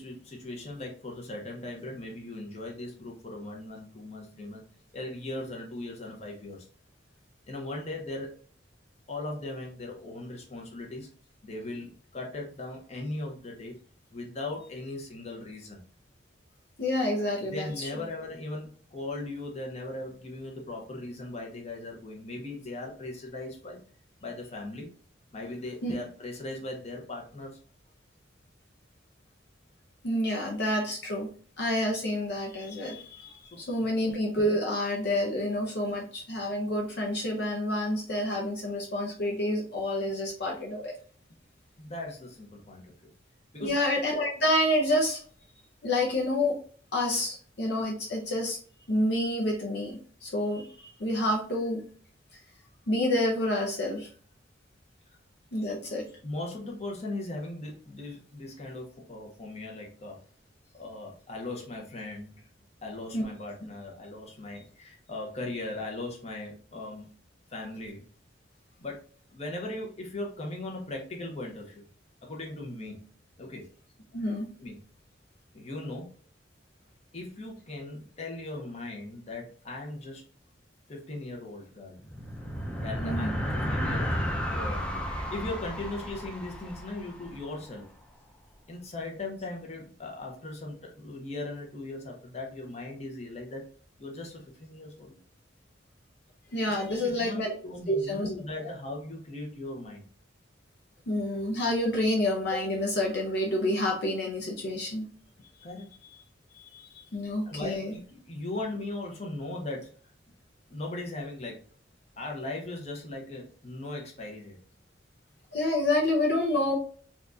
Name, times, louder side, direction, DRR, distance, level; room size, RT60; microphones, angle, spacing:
voice 1, 0.0-4.6 4.9-6.7 7.5-8.3 9.1-11.1 11.4-13.7 14.1-15.8 17.5-23.8 24.2-24.9 25.3-27.6 30.3-30.4 33.5-33.6 41.8-43.1 43.5-43.7 55.7-55.8 56.2-60.2 60.7-62.3 62.8-67.1 67.5-68.0 68.8-69.0 69.3-71.8 72.2-73.1 73.4-73.6 74.6-74.8 75.5-76.1 77.1-80.2 80.9-82.0 82.8-84.2 84.5-87.9 88.7-93.6 94.0-95.2 96.7-100.0 105.6-105.9 107.5-109.9 110.7-111.6 112.2-114.6, left 2 dB, 35° left, 0 dB, 0.9 m, -38 dB
voice 2, 16.8-17.8 25.8-25.9 30.0-31.3 31.6-40.9 43.6-45.2 45.8-46.6 46.9-48.6 48.9-51.8 52.9-54.1 55.5-56.0 63.1-63.3 74.1-74.5 83.0-83.3 96.5-97.6 97.9-98.3 98.6-98.7 101.1-105.1 106.5-107.9 115.5-116.7, left 1 dB, 60° left, 0 dB, 0.7 m, -28 dB
sound 1, 82.0-87.7, equal, 5° left, 0.5 m, -33 dB
4.3 x 2.5 x 2.6 m, 0.43 s
head